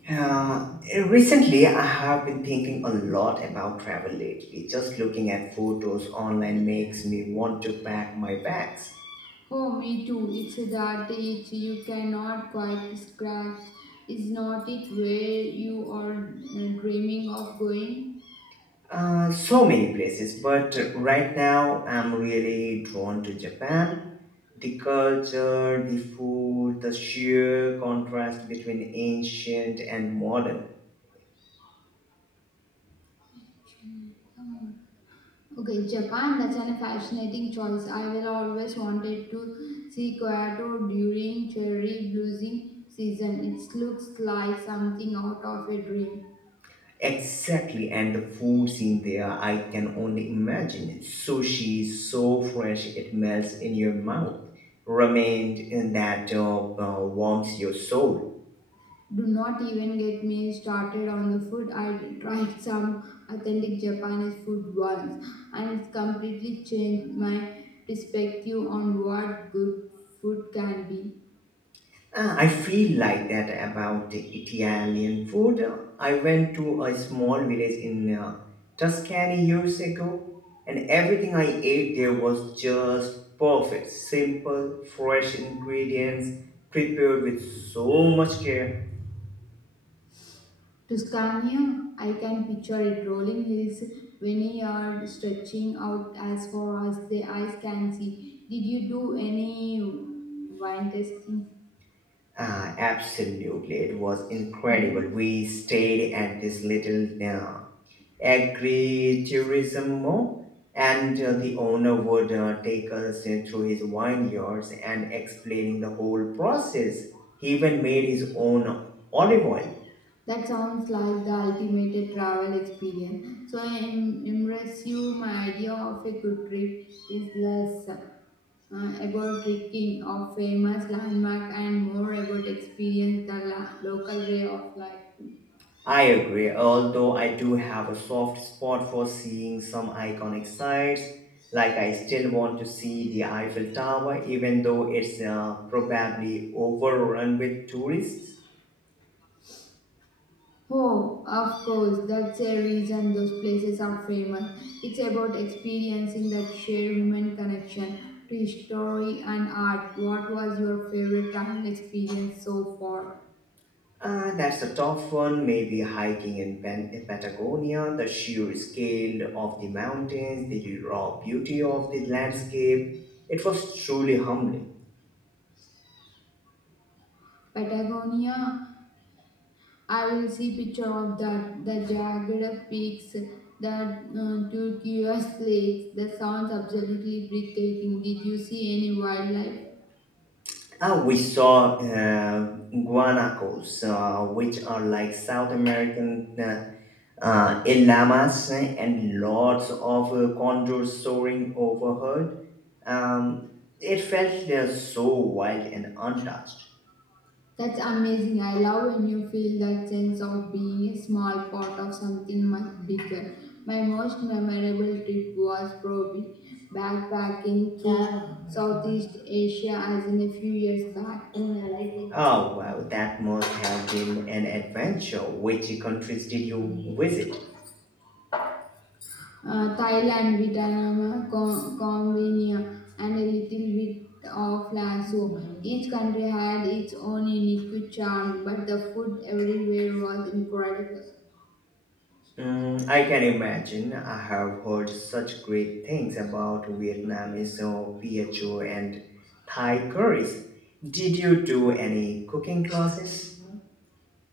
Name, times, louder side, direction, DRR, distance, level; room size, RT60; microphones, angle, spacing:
voice 1, 0.0-8.9 18.9-24.0 24.6-30.6 47.0-54.3 54.9-58.2 72.1-78.3 78.8-80.2 80.7-83.1 83.4-86.3 86.7-88.8 102.4-107.6 108.2-110.3 110.7-117.0 117.4-118.7 119.1-119.7 135.2-135.3 135.8-141.0 141.5-148.1 164.0-172.8 173.3-174.6 190.4-190.5 190.8-196.6 197.2-202.3 202.8-203.4 203.8-206.4 222.1-227.3 242.4-249.0 249.5-250.3 250.8-253.3, equal, 10° right, 1 dB, 4.5 m, -25 dB
voice 2, 8.8-18.5 23.7-23.8 31.6-31.7 33.3-33.4 33.8-34.1 34.4-34.7 35.5-42.7 43.0-46.2 58.8-69.7 70.2-71.1 90.1-90.4 90.9-101.4 104.7-105.0 120.3-128.0 128.7-135.0 135.8-135.9 140.6-140.7 142.9-143.1 149.4-149.7 150.7-163.1 177.5-178.6 179.6-189.6 195.7-195.8 207.6-222.2 223.0-224.2 226.5-227.4 228.0-228.5 229.0-241.1 252.7-253.6, equal, 25° left, -2 dB, 3.6 m, -29 dB
22.0 x 16.5 x 2.5 m, 0.68 s
head